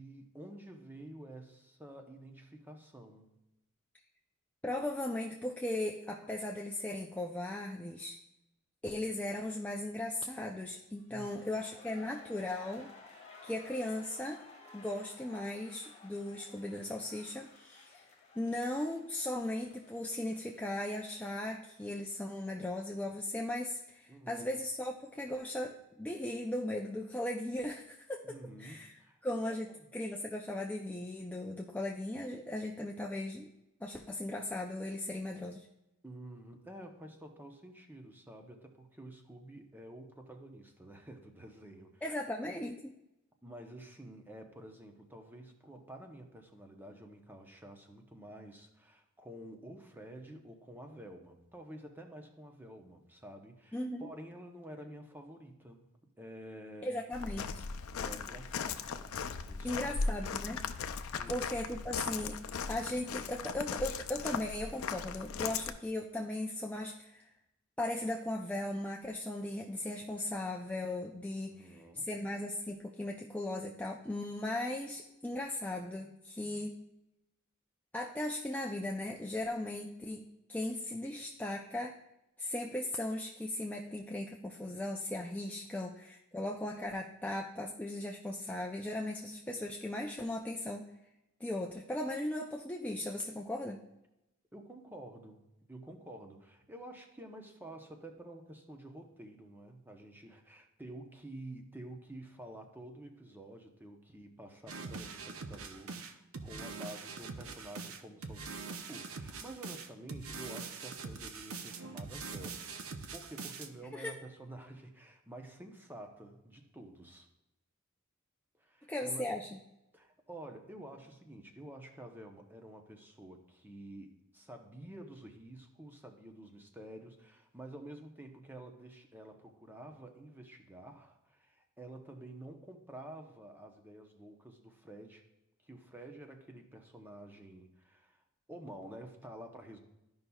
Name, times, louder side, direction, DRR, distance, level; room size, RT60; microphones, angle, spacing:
voice 1, 0.0-3.4 11.1-11.5 24.1-24.5 28.2-29.2 29.5-29.6 36.0-42.0 43.4-55.9 56.2-56.9 58.0-60.0 61.0-61.4 71.6-72.1 94.5-117.3 118.6-119.3 119.9-135.2 135.6-138.2 138.5-139.8, right 1 dB, 10° right, 4 dB, 0.8 m, -50 dB
voice 2, 4.6-8.2 8.8-12.9 13.4-14.4 14.7-18.1 18.4-28.9 29.2-29.7 29.9-33.5 33.8-35.7 42.0-42.9 53.7-54.1 56.8-57.6 59.6-60.6 61.0-62.4 62.7-67.3 67.8-76.7 77.9-82.0 82.4-90.9 91.4-93.8 113.9-114.1 118.9-119.5, left 1 dB, 5° left, 0 dB, 0.4 m, -37 dB
sound 1, 11.0-21.9 22.1-22.2, left 4 dB, 30° left, 1.2 m, -56 dB
Walk footsteps, 57.1-65.7, left 5 dB, 75° left, 0.4 m, -38 dB
sound 2, 104.7-113.7, right 4 dB, 70° right, 0.6 m, -43 dB
13.0 x 5.4 x 2.3 m, 0.91 s
head